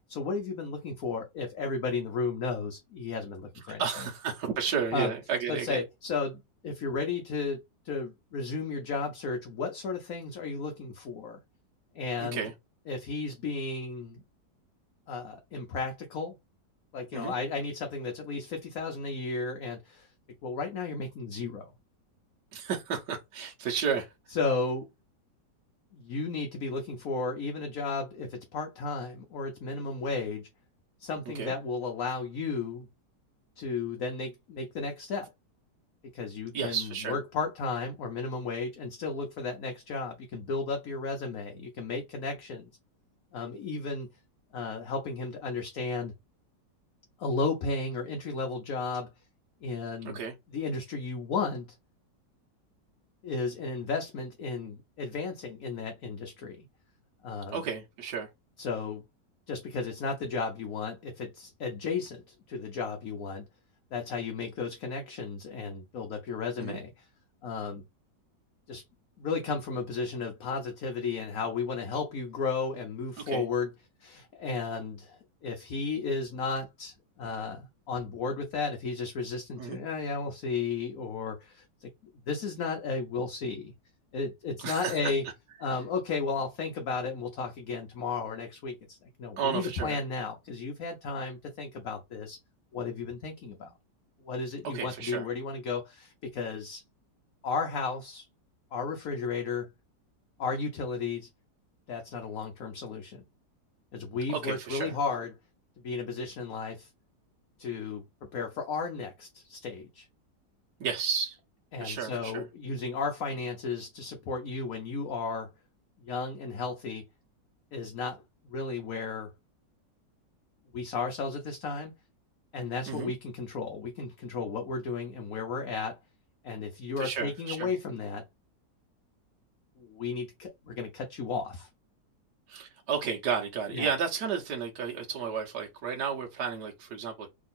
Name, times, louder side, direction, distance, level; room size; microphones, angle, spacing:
voice 1, 0.1-4.0 4.9-5.1 5.5-7.6 7.8-11.4 11.9-12.4 12.9-14.2 15.1-16.4 16.9-20.1 20.4-21.7 23.6-23.7 24.3-24.9 25.9-30.5 31.0-32.9 33.6-35.3 36.1-42.7 43.3-44.1 44.5-46.1 47.2-49.1 49.6-50.2 50.5-51.7 53.2-56.7 57.2-57.6 58.6-59.0 59.5-63.4 63.9-67.1 67.4-67.8 68.7-68.8 69.2-73.7 74.0-81.9 82.3-83.7 84.1-85.2 85.6-92.4 92.7-93.7 94.2-96.8 97.4-98.3 98.7-99.7 100.4-101.3 101.9-103.2 103.9-105.3 105.8-106.9 107.6-110.1 111.7-115.5 116.0-117.0 117.7-119.3 120.7-121.9 122.5-126.0 126.4-128.2 129.8-131.7 133.7-133.9, left 4 dB, 55° left, 1.2 m, -34 dB
voice 2, 3.8-5.8 12.2-12.5 17.1-17.3 22.5-24.1 31.3-31.5 36.5-37.2 50.0-50.3 57.5-58.3 66.6-66.8 73.3-73.4 79.6-79.8 84.6-84.9 89.4-90.0 94.7-95.3 104.3-104.9 110.8-111.4 111.8-112.4 122.9-123.1 127.0-127.7 132.5-137.3, right 6 dB, 70° right, 1.5 m, -32 dB
3.6 x 2.9 x 4.1 m
omnidirectional pair, 1.9 m